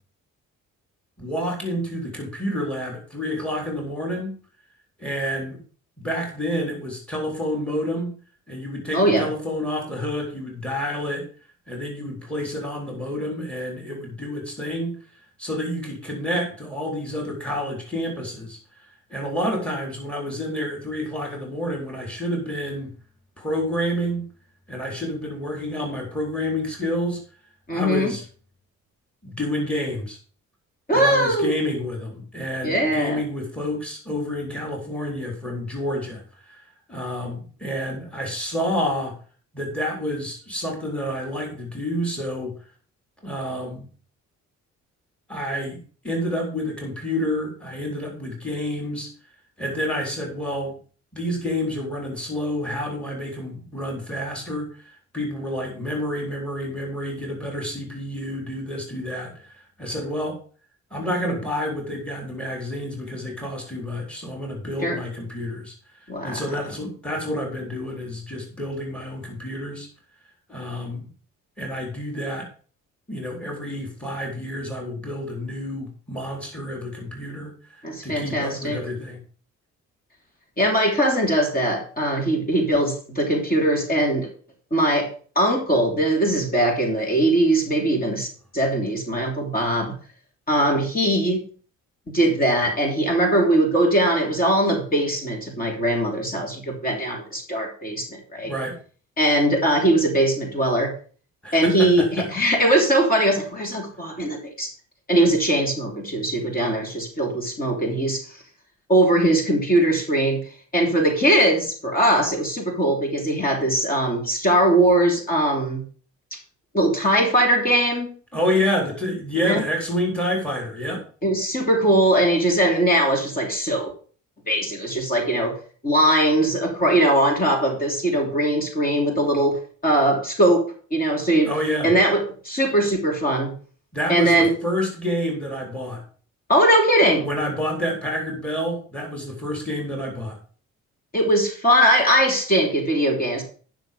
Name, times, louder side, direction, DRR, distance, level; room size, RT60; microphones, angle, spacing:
voice 1, 1.2-4.4 5.0-5.6 6.0-8.1 8.5-11.2 11.7-15.0 15.4-18.6 19.1-22.9 23.4-24.2 24.7-27.2 27.7-28.2 29.2-30.2 30.9-36.2 36.5-36.6 36.9-39.1 39.5-42.5 43.2-43.8 45.3-49.1 49.6-50.7 51.1-60.4 60.9-65.7 66.2-69.9 70.5-71.1 71.6-72.5 73.1-79.2 98.4-98.8 101.4-102.2 118.3-121.0 131.4-131.9 133.9-136.0 137.2-140.4, equal, 5° left, 1 dB, 4.0 m, -28 dB
voice 2, 8.9-9.3 27.7-28.1 30.9-31.5 32.6-33.2 64.8-65.0 66.1-66.4 77.8-78.8 80.6-84.3 84.7-85.1 85.3-88.3 88.5-89.9 90.5-91.4 92.1-98.5 99.2-100.9 101.5-104.7 105.1-108.2 108.9-110.4 110.7-115.8 116.7-118.1 119.4-119.6 121.2-123.9 124.5-125.5 125.8-130.7 130.9-131.5 131.8-133.5 134.1-134.5 136.5-137.3 141.1-143.4, right 1 dB, 30° left, 1 dB, 3.1 m, -20 dB
10.0 x 6.4 x 5.2 m, 0.41 s
cardioid pair, 90°, 30 cm